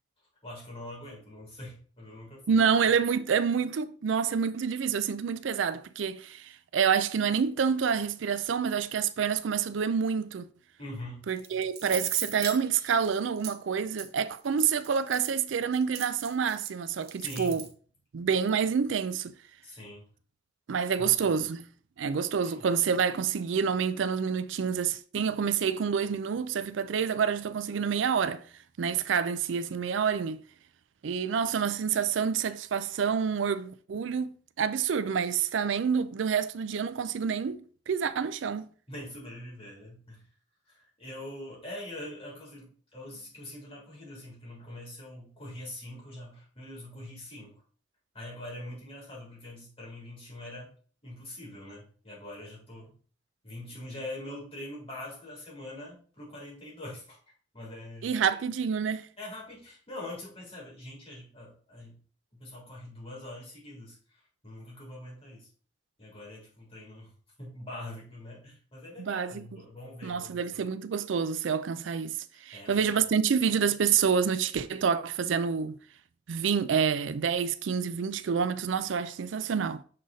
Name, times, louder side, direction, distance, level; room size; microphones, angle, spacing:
voice 1, 0.4-2.6 10.8-11.2 17.2-17.6 19.6-20.0 21.0-21.4 22.4-22.6 38.9-40.3 40.7-47.6 48.1-50.7 51.0-52.9 53.4-57.2 57.5-58.2 59.2-62.0 62.3-65.5 66.0-67.1 67.4-70.5 72.3-72.8, left 1 dB, 30° left, 3.1 m, -43 dB
voice 2, 2.5-10.5 11.3-17.6 18.1-19.3 20.7-21.7 22.0-28.4 28.8-30.4 31.0-38.7 58.0-59.1 69.1-69.3 70.0-72.2 72.4-75.8 76.3-79.8, right 6 dB, 80° right, 0.4 m, -28 dB
sound 1, 11.3-13.5 14.0-14.1 14.6-16.7 17.0-17.7, right 8 dB, 55° right, 1.0 m, -38 dB
6.5 x 3.9 x 4.0 m
head